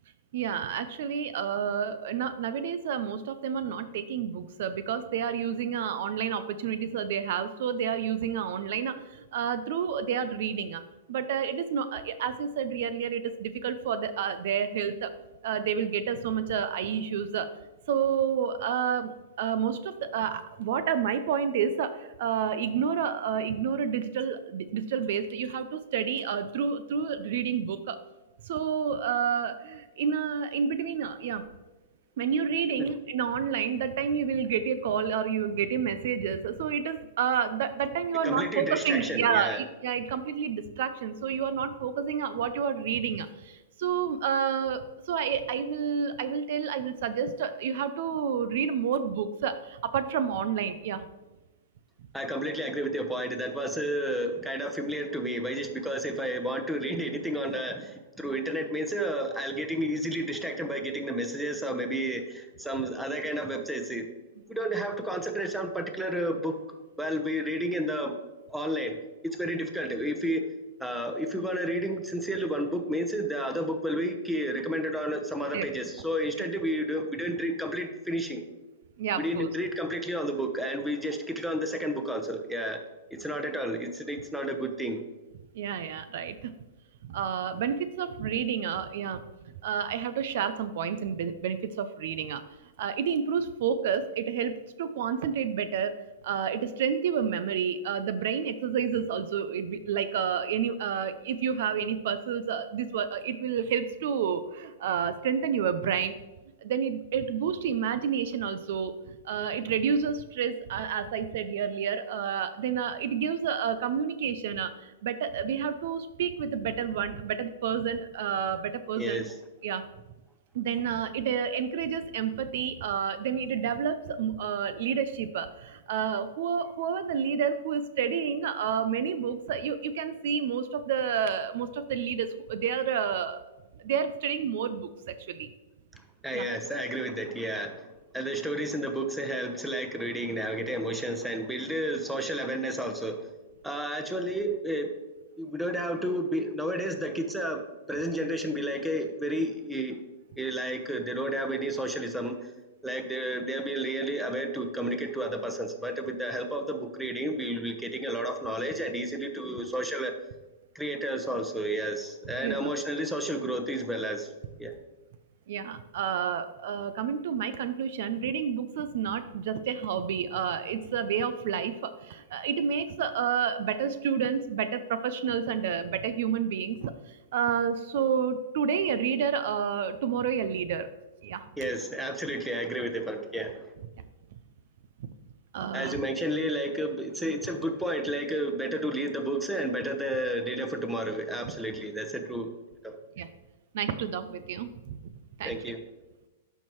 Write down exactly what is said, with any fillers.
Yeah, actually, uh, now, nowadays uh, most of them are not taking books uh, because they are using uh, online opportunities that they have. So they are using uh, online uh, uh, through they are reading. Uh, but uh, it is not, uh, as you said earlier, it is difficult for the, uh, their health. Uh, they will get uh, so much uh, eye issues. Uh, so uh, uh, most of the uh, what uh, my point is uh, uh, ignore uh, uh, ignore digital digital based. You have to study uh, through through reading book. So uh, in a in between uh, yeah, when you're reading in online, that time you will get a call or you will get a messages, so it is uh, that, that time you A are not completely focusing. distraction. Yeah, Yeah. it, yeah, it completely distraction, so you are not focusing on what you are reading. So uh, so I, I will I will tell I will suggest uh, you have to read more books uh, apart from online. Yeah. I completely agree with your point. That was uh, kind of familiar to me. Why? Just because if I want to read anything on uh, through internet means uh, I'll getting easily distracted by getting the messages or maybe some other kind of websites. We don't have to concentrate on particular uh, book while we reading in the online. It's very difficult. If we uh, if you want to reading sincerely one book means the other book will be key, recommended on some other Yes. pages. So instantly we do, we don't read complete finishing. Yeah, We of didn't course. read completely on the book and we just click on the second book also. Yeah, it's not at all. It's it's not a good thing. Yeah, yeah, right. Uh, benefits of reading. Uh, yeah, uh, I have to share some points in be- benefits of reading. Uh, uh, it improves focus. It helps to concentrate better. Uh, it strengthens your memory. Uh, the brain exercises also. It be, like uh, any uh, if you have any puzzles, uh, this one uh, it will helps to uh, strengthen your brain. Then it, it boosts imagination also. Uh, it reduces stress, uh, as I said earlier. Uh, then uh, it gives a, a communication uh, better. We have to speak with a better one, better person, uh, better person. Yes. Yeah. Then uh, it uh, encourages empathy. Uh, then it develops um, uh, leadership. Uh, who, whoever the leader who is studying uh, many books, uh, you, you can see most of the most of the leaders, they are uh, they are studying more books actually. Uh, Yeah. yes, I agree with that. Yeah, and the stories in the books helps like reading, navigating emotions, and build uh, social awareness also. Uh, actually, uh, we don't have to be nowadays. The kids, uh, present generation, be like a very uh, uh, like uh, they don't have any socialism. Like they they'll be really aware to communicate to other persons. But with the help of the book reading, we will be getting a lot of knowledge and easily to social creators also. Yes, and Yes. emotionally social growth is well as yeah. Yeah, uh, uh, coming to my conclusion, reading books is not just a hobby, uh, it's a way of life. Uh, it makes uh, better students, better professionals, and uh, better human beings. Uh, so, today a reader, uh, tomorrow a leader. Yeah. Yes, absolutely. I agree with the point. Yeah. Yeah. As Uh, you mentioned, Lee, like uh, it's a, it's a good point. Like uh, better to read the books and better the data for tomorrow. Absolutely, that's a true. yeah. Nice to talk with you. Thank Thank you. you.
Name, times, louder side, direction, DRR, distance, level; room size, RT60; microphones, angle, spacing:
voice 1, 0.3-10.8 11.1-15.1 15.4-17.5 17.9-28.0 28.4-31.4 32.2-51.0 75.5-75.7 79.0-79.5 85.5-86.5 87.0-89.2 89.6-92.4 92.8-106.2 106.6-119.2 119.6-119.8 120.5-133.4 133.8-135.5 136.3-136.5 162.4-162.7 165.5-180.9 181.2-181.5 185.5-186.0 193.2-193.3 193.7-195.0 195.4-195.5, right 7 dB, 65° right, 12 dB, 0.4 m, -29 dB
voice 2, 38.2-39.6 52.1-64.1 64.5-66.6 67.0-68.1 68.5-69.0 69.2-70.4 70.8-78.4 79.2-82.8 83.1-85.0 119.0-119.3 135.9-137.9 138.1-143.3 143.6-144.9 145.4-150.0 150.4-152.5 152.8-160.1 160.7-164.3 164.6-164.7 181.6-183.7 185.7-192.5 192.8-193.0 195.4-195.8, right 1 dB, 5° right, 5 dB, 0.9 m, -31 dB
11.5 x 4.5 x 3.1 m, 1.1 s
hypercardioid pair, 130°, 0 cm